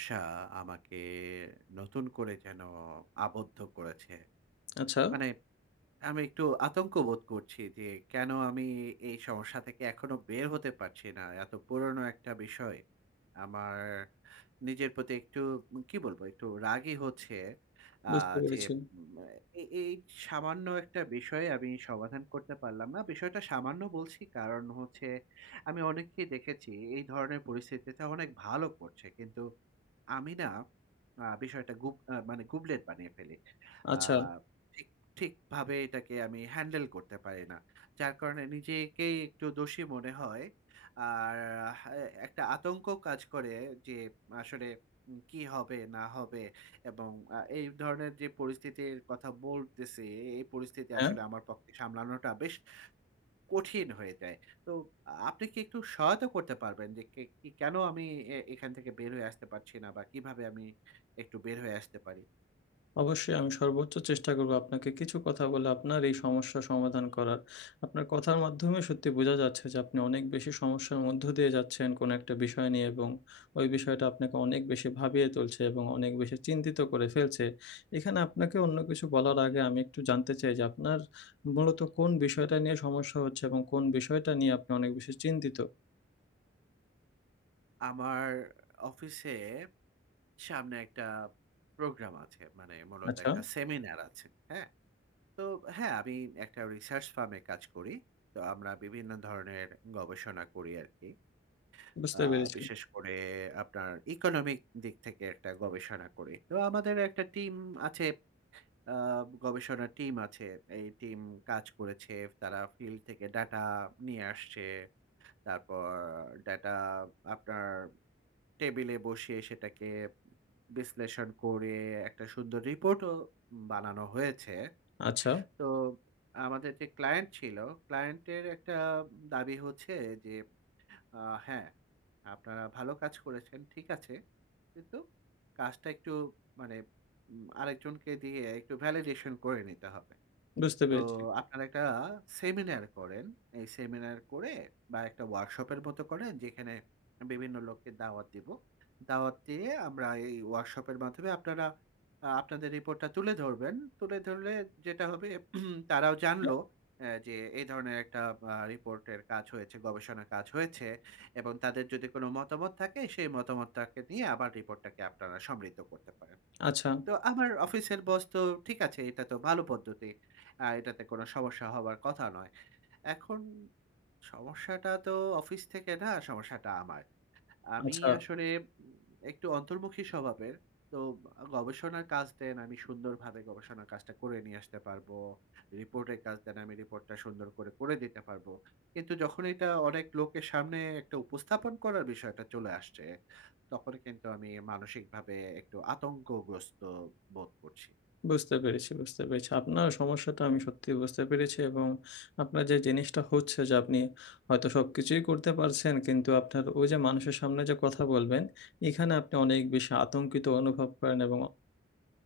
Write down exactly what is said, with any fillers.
সা আমাকে নতুন করে যেন আবদ্ধ করেছে। আচ্ছা। মানে আমি একটু আতঙ্ক বোধ করছি যে কেন আমি এই সমস্যা থেকে এখনো বের হতে পারছি না। এত পুরনো একটা বিষয়। আমার নিজের প্রতি একটু উম কি বলবো? একটু রাগই হচ্ছে। আ বুঝতে যে পেরেছি। উম এ এই সামান্য একটা বিষয় আমি সমাধান করতে পারলাম না। বিষয়টা সামান্য বলছি কারণ হচ্ছে আমি অনেককেই দেখেছি এই ধরনের পরিস্থিতিতে অনেক ভালো করছে। কিন্তু আমি না আ বিষয়টা গুব আ মানে গুবলেট বানিয়ে ফেলি। আ আচ্ছা। ঠিক ঠিকভাবে এটাকে আমি হ্যান্ডেল করতে পারি না। যার কারণে নিজেকেই একটু দোষী মনে হয়। আর হা একটা আতঙ্ক কাজ করে যে আসলে উম কি হবে না হবে এবং আ এই ধরনের যে পরিস্থিতির কথা বলতেছি, এই পরিস্থিতি হ্যাঁ। আসলে আমার পক্ষে সামলানোটা বেশ কঠিন হয়ে যায়। তো আ আপনি কি একটু সহায়তা করতে পারবেন যে কে কি কেন আমি এ এখান থেকে বের হয়ে আসতে পারছি না বা কিভাবে আমি একটু বের হয়ে আসতে পারি? অবশ্যই আমি সর্বোচ্চ চেষ্টা করব আপনাকে কিছু কথা বলে আপনার এই সমস্যা সমাধান করার। আপনার কথার মাধ্যমে সত্যি বোঝা যাচ্ছে যে আপনি অনেক বেশি সমস্যার মধ্য দিয়ে যাচ্ছেন কোনো একটা বিষয় নিয়ে এবং ওই বিষয়টা আপনাকে অনেক বেশি ভাবিয়ে তুলছে এবং অনেক বেশি চিন্তিত করে ফেলছে। এখানে আপনাকে অন্য কিছু বলার আগে আমি একটু জানতে চাই যে আপনার মূলত কোন বিষয়টা নিয়ে সমস্যা হচ্ছে এবং কোন বিষয়টা নিয়ে আপনি অনেক বেশি চিন্তিত? আমার অফিসে সামনে একটা প্রোগ্রাম আছে। মানে মূলত আচ্ছা, একটা সেমিনার আছে। হ্যাঁ? তো হ্যাঁ, আমি একটা রিসার্চ ফার্ম এ কাজ করি। তো আমরা বিভিন্ন ধরনের গবেষণা করি আরকি। বুঝতে আ পেরেছি। বিশেষ করে আপনার ইকোনমিক দিক থেকে একটা গবেষণা করি। তো আমাদের একটা টিম আছে, আ গবেষণার টিম আছে। এই টিম কাজ করেছে। তারা ফিল্ড থেকে ডাটা নিয়ে আসছে। তারপর ডাটা আপনার টেবিলে বসিয়ে সেটাকে বিশ্লেষণ করে একটা সুন্দর রিপোর্টও বানানো হয়েছে। আচ্ছা, তো আমাদের যে ক্লায়েন্ট ছিল, ক্লায়েন্টের একটা দাবি হচ্ছে যে, আ হ্যাঁ, আপনারা ভালো কাজ করেছেন, ঠিক আছে। কিন্তু কাজটা একটু মানে উম আরেকজনকে দিয়ে একটু ভ্যালিডেশন করে নিতে হবে। বুঝতে তো পেরেছি। আপনারা একটা সেমিনার করেন। এই সেমিনার করে বা একটা ওয়ার্কশপের মতো করেন যেখানে বিভিন্ন লোককে দাওয়াত দিব। দাওয়াত দিয়ে আমরা এই ওয়ার্কশপের মাধ্যমে আপনারা আ আপনাদের রিপোর্টটা তুলে ধরবেন। তুলে ধরলে যেটা হবে তারাও জানলো অ্যা যে এই ধরনের একটা আ রিপোর্টের কাজ হয়েছে, গবেষণা কাজ হয়েছে এবং তাদের যদি কোনো মতামত থাকে সেই মতামতটাকে নিয়ে আবার রিপোর্টটাকে আপনারা সমৃদ্ধ করতে পারেন। আচ্ছা, তো আমার অফিসের বস তো ঠিক আছে, এটা তো ভালো পদ্ধতি। আ এটাতে কোনো সমস্যা হবার কথা নয়। এখন সমস্যাটা তো অফিস থেকে না, সমস্যাটা আমার। আমি আচ্ছা, আসলে উম একটু অন্তর্মুখী স্বভাবের। তো আ গবেষণার কাজ দেন, আমি সুন্দরভাবে গবেষণার কাজটা করে নিয়ে আসতে পারবো। রিপোর্টের কাজ দেন, আমি রিপোর্টটা সুন্দর করে, করে দিতে পারবো। কিন্তু যখন এটা অনেক লোকের সামনে একটা উপস্থাপন করার বিষয়টা চলে আসছে, তখন কিন্তু আমি মানসিকভাবে একটু আতঙ্কগ্রস্ত বোধ করছি। বুঝতে পেরেছি, বুঝতে পেরেছি। আপনার সমস্যাটা আমি সত্যিই বুঝতে পেরেছি এবং আপনার যে জিনিসটা হচ্ছে যে আপনি হয়তো সবকিছুই করতে পারছেন কিন্তু আপনার ওই যে মানুষের সামনে যে কথা বলবেন, এখানে আপনি অনেক বেশি আতঙ্কিত অনুভব করেন এবং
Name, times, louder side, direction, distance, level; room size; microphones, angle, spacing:
voice 1, 0.0-4.2 5.1-5.3 6.0-12.8 13.4-28.9 29.2-29.5 30.1-30.6 31.2-33.4 33.6-34.4 34.7-34.8 35.2-44.8 45.1-51.4 51.7-52.9 53.5-54.4 54.7-57.3 57.6-60.7 61.2-62.2 87.8-88.5 88.8-89.7 90.4-91.3 91.8-94.7 95.4-98.0 98.4-101.1 101.7-108.1 108.5-114.9 115.5-117.9 118.6-120.1 120.7-124.7 125.2-126.0 126.3-130.4 130.9-131.7 132.2-134.2 134.8-135.0 135.6-136.8 137.3-140.0 140.9-146.8 147.2-148.6 149.1-151.7 152.2-156.6 157.0-165.7 167.1-172.6 173.0-173.7 174.2-177.0 177.6-180.6 180.9-185.3 185.7-188.6 189.0-193.5 193.9-197.5 197.8-197.9, right 6 dB, 80° right, 0.4 m, -38 dB
voice 2, 4.8-5.1 18.1-18.9 33.8-34.3 50.9-51.2 63.0-85.7 93.0-93.5 102.0-102.7 125.0-125.4 140.6-141.0 156.4-156.5 166.6-167.1 177.8-178.2 198.2-211.5, left 6 dB, 60° left, 0.3 m, -31 dB
4.8 x 3.0 x 3.4 m
head